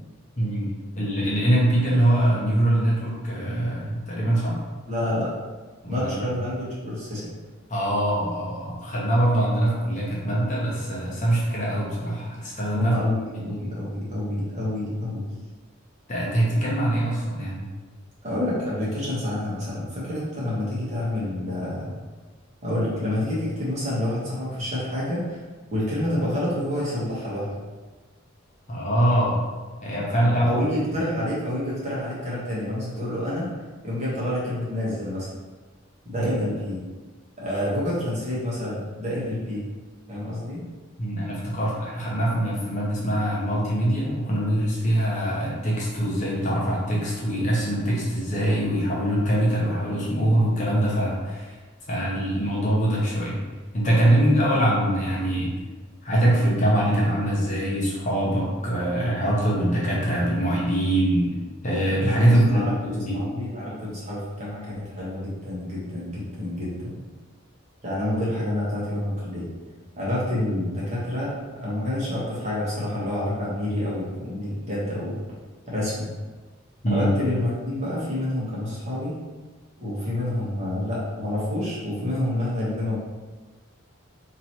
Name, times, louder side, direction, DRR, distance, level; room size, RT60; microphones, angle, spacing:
voice 1, 0.4-0.7 1.0-4.6 5.8-6.1 7.7-13.0 13.3-13.6 16.1-17.7 28.7-29.4 29.8-30.5 30.8-30.9 36.2-36.3 41.0-51.6 51.9-53.4 53.7-55.5 56.0-61.3 61.6-63.2 76.8-77.0, right 1 dB, 35° left, -5 dB, 0.8 m, -23 dB
voice 2, 4.9-5.3 5.9-7.2 12.7-15.2 18.2-21.9 22.6-25.4 25.7-27.5 30.2-33.5 33.8-35.3 36.0-36.8 37.4-39.6 40.1-40.6 62.2-67.0 67.8-69.5 70.0-71.3 71.6-75.2 75.7-76.1 76.9-79.1 79.8-82.9, left 1 dB, 35° right, -8 dB, 1.3 m, -28 dB
3.0 x 3.0 x 4.2 m, 1.3 s
head